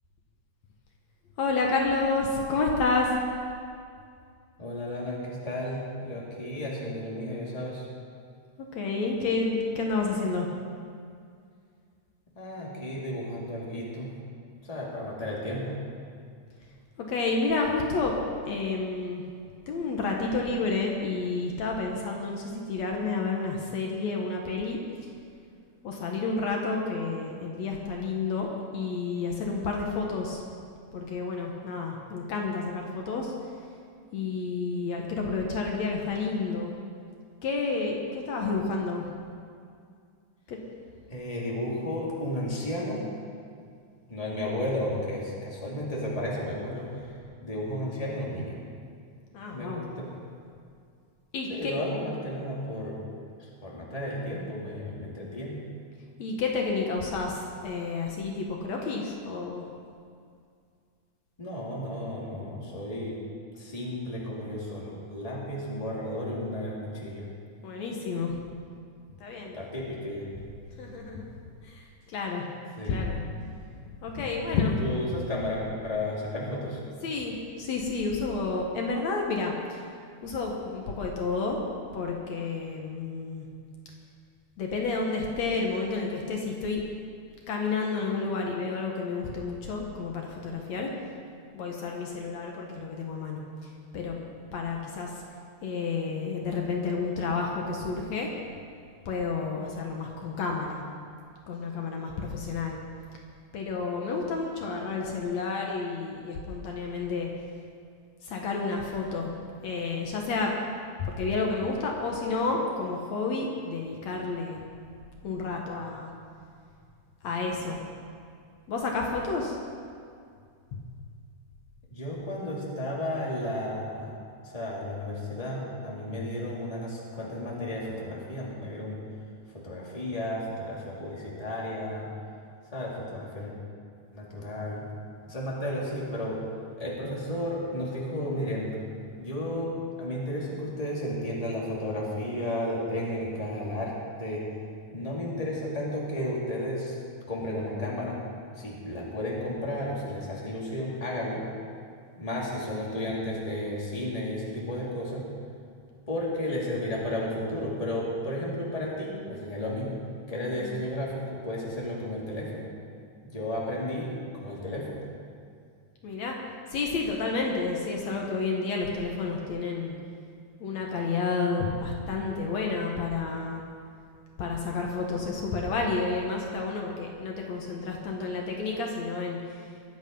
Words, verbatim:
Hola Carlos, ¿cómo estás? Hola Lana, ¿qué tal? Yo aquí haciendo lo mío, ya sabes. Ok, ¿qué, qué andabas haciendo? Ah, aquí dibujando alguito, ¿sabes? Para matar el tiempo. Ok, mira, justo em, tengo un ratito libre y estaba pensando, no sé si tirarme a ver una serie o una peli o salir un rato que el día está lindo y hacer un par de fotos, porque bueno, nada, me encanta sacar fotos y quiero aprovechar el día que está lindo. ¿Qué, qué estabas dibujando? ¿Qué- Eh, dibujo un anciano, no es mi abuelo, aunque es- casualmente se parece a mi abuelo. Dibujo un anciano y un niño. Ah, Me wow. gusta. ¿Y Sí, lo qué, hago más que nada por, pues, por matar el tiempo, me, me entretiene. ¿Y qué técnica usás? Eh, ¿Así tipo croquis? O... No, no, no, soy simple como yo solo. Lápiz, un borrador y una y un cuchillo. Buenísimo. Está bien. La típica ya. Claro, Sí. claro. Ok, ¿Y bueno. tú usas cámara para sacar fotos? Sí, sí, sí, uso... En verdad, mira, uso un poco de todo porque mm, depende de dónde esté, el momento en el que esté, si estoy caminando en algún lugar y veo algo que me guste mucho, como para fotografiar, voy a usar mi celular porque es lo que tengo a mano. Pero para quizás eh, de repente algún trabajo que surge, puedo hacerlo más con cámara, con una cámara más profesional. Pero me gusta mucho agarrar el celular y, y espontáneamente sacar una foto, eh, ya sea porque vi algo que me gusta o si no, como hobby, dedicarle un rato a, a eso. ¿Vos sacás fotos? Yo cuando estaba en la, o sea, en la universidad, a mí me dieron unas cuantas materias de fotografía. Me dieron fotografía, fotografía publicitaria, ¿sabes? Fotografía natural. Esa materia sí, pero el profesor nos dijo, miren, yo, a mí me interesa que ustedes entiendan la fotografía, la técnica, el arte. No me interesa tanto que ustedes compren una cámara. Si la pueden comprar o si les hace ilusión, háganlo más si son estudiantes de cine y ese tipo de cosas, porque les servirá para un futuro. Pero, por ejemplo, para ti, me señaló a mí, que eres de diseño gráfico, puedes hacerlo con el teléfono. Yo aprendí con el teléfono. Mirá, sí, sí, totalmente. Sí, es algo que hoy en día los teléfonos tienen una calidad bastante buena para, para sacar fotos. Es súper válido y además está bueno porque no te concentras tanto en la técnica, sino en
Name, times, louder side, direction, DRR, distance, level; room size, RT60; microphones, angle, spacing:
voice 1, 1.4-3.2 8.7-10.5 17.0-18.2 18.4-19.2 19.7-24.8 25.8-30.4 30.9-33.3 34.1-36.7 37.4-39.1 40.5-40.6 49.3-49.8 51.3-51.8 56.2-59.6 67.6-68.4 69.2-69.6 70.8-71.3 71.6-71.8 72.1-72.5 72.8-73.5 74.0-74.8 77.0-79.8 80.2-81.6 81.9-83.5 84.6-86.8 87.5-90.9 91.5-94.2 94.5-95.1 95.6-98.3 99.1-100.8 101.5-102.8 103.5-107.3 108.2-109.3 109.6-110.6 111.0-114.6 115.2-116.1 117.2-117.8 118.7-119.6 120.7-120.8 160.5-160.8 166.0-166.4 166.7-170.0 170.6-173.6 174.4-179.7, left 4 dB, 70° left, 0 dB, 2.4 m, -30 dB
voice 2, 4.6-7.9 12.4-14.1 14.6-15.8 41.1-43.0 44.1-47.1 47.4-48.6 49.5-50.1 51.5-53.0 53.4-55.6 61.4-63.1 63.6-67.2 69.5-70.3 72.8-73.0 74.8-76.8 121.9-124.1 124.4-129.0 129.6-132.1 132.7-133.5 134.1-134.8 135.3-136.4 136.8-138.7 139.2-139.7 140.0-143.9 144.2-144.4 144.9-147.0 147.3-148.2 148.5-151.4 152.1-155.3 156.1-159.9 160.3-162.7 163.2-164.1 164.4-165.0, left 1 dB, 15° left, -4 dB, 2.3 m, -33 dB
22.0 x 8.2 x 5.4 m, 2.3 s
omnidirectional pair, 3.4 m